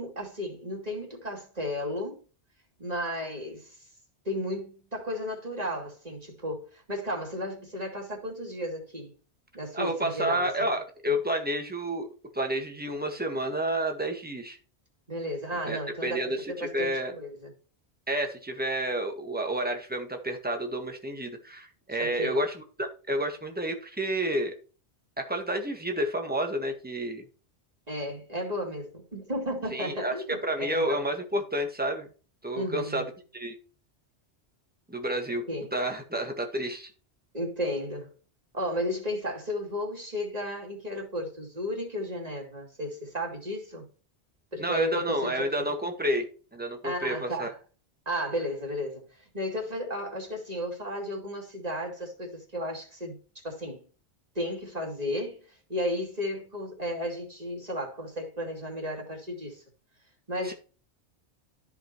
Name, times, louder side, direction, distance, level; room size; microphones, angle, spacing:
voice 1, 0.0-2.2 2.8-3.8 4.2-9.1 9.5-10.7 11.1-11.2 15.1-17.5 21.9-22.4 27.9-31.0 32.5-33.1 35.4-35.7 37.3-38.1 38.5-43.9 44.5-45.7 46.8-47.6 48.1-53.9 54.3-59.6 60.3-60.5, equal, 35° right, 2.9 m, -34 dB
voice 2, 9.7-12.1 12.3-14.6 15.7-17.1 18.1-24.5 25.2-27.2 29.7-30.1 30.4-32.1 32.4-33.0 33.3-33.5 34.9-35.4 35.7-36.9 44.6-46.2 46.5-47.5 60.4-60.5, right 1 dB, 10° right, 1.5 m, -30 dB
13.5 x 5.1 x 3.0 m
omnidirectional pair, 1.1 m